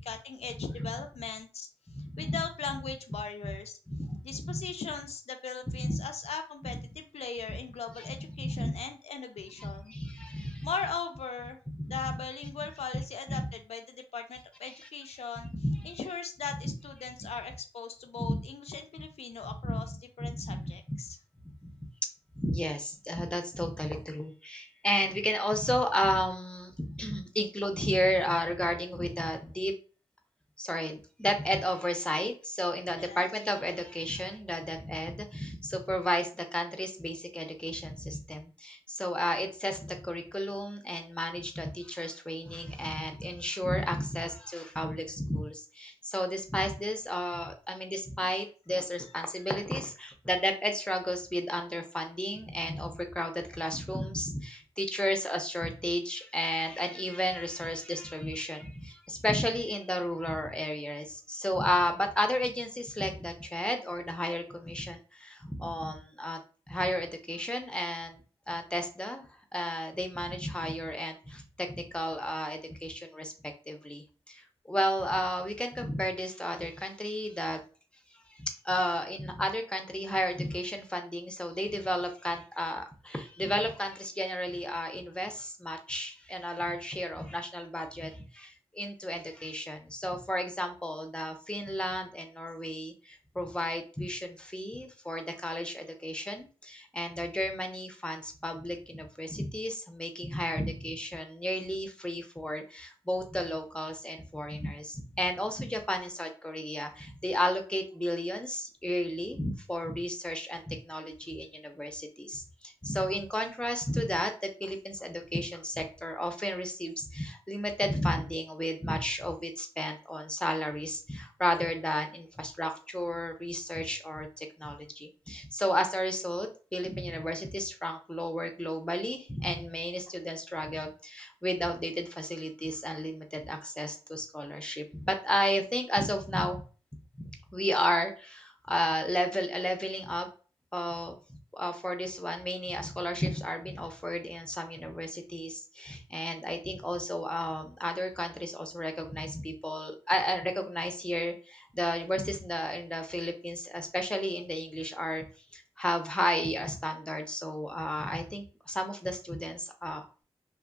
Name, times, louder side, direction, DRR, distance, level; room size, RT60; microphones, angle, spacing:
voice 1, 0.0-1.7 2.2-3.8 4.2-9.9 10.6-11.6 11.8-15.5 15.8-19.8 20.2-21.2 33.0-33.2, left 6 dB, 75° left, 7 dB, 0.4 m, -39 dB
voice 2, 1.9-2.4 3.9-4.6 5.8-6.1 6.6-6.8 8.0-8.1 8.4-8.8 9.6-10.7 11.7-12.2 12.9-13.0 13.3-13.5 14.7-14.9 15.5-15.9 18.2-18.4 19.4-20.8 21.6-21.7 22.3-29.7 30.6-66.4 66.7-68.2 68.5-77.6 78.3-136.6 137.2-140.3 140.7-141.2 141.5-155.2 155.5-160.2, equal, 10° left, 4 dB, 0.7 m, -33 dB
2.9 x 2.5 x 2.3 m, 0.36 s
cardioid pair, 40°, 11 cm